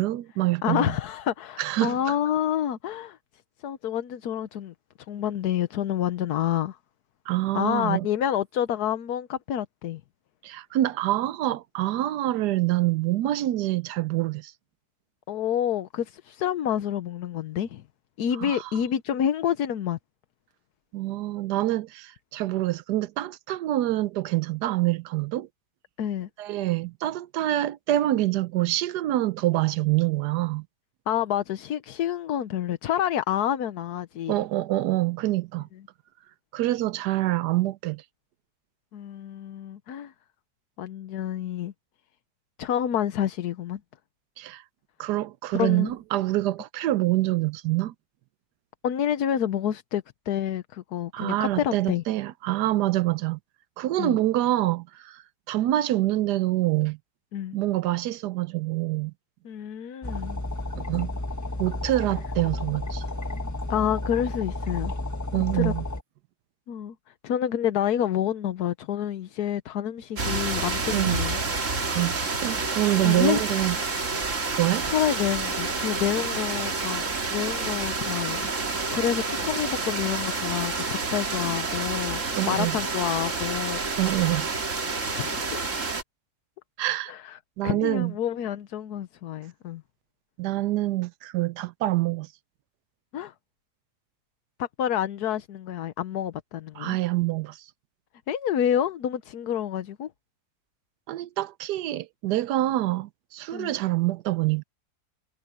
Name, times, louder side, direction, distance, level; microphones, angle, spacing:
voice 1, 0.0-0.9 1.6-2.0 7.3-8.1 10.4-14.5 18.4-18.7 20.9-25.5 26.4-30.6 34.3-35.7 36.5-38.0 44.4-44.6 45.0-47.9 51.1-53.4 53.8-57.0 57.5-59.1 60.7-61.1 61.6-63.0 65.3-65.8 70.9-71.2 71.8-74.1 74.5-74.9 82.4-82.8 84.0-85.0 86.8-87.1 87.6-88.1 90.4-92.3 96.8-97.6 101.1-104.6, right 15 dB, 85° right, 1.2 m, -26 dB
voice 2, 0.6-3.2 3.6-4.7 5.1-6.8 7.5-10.0 15.3-17.8 18.2-20.0 26.0-26.3 31.1-34.4 38.9-40.1 40.8-41.7 42.6-43.8 45.5-45.9 48.8-52.0 54.0-54.2 57.3-57.6 59.4-60.4 63.7-64.9 65.3-65.7 66.7-66.9 67.2-71.4 73.0-73.4 74.9-83.8 85.2-85.6 87.1-87.4 87.6-89.8 93.1-93.3 94.6-97.0 98.3-100.1 103.5-103.7, left 10 dB, 70° left, 1.4 m, -28 dB
sound 1, 60.0-66.0, left 1 dB, 10° left, 1.3 m, -32 dB
sound 2, 70.2-86.0, right 3 dB, 50° right, 2.7 m, -29 dB
omnidirectional pair, 1.7 m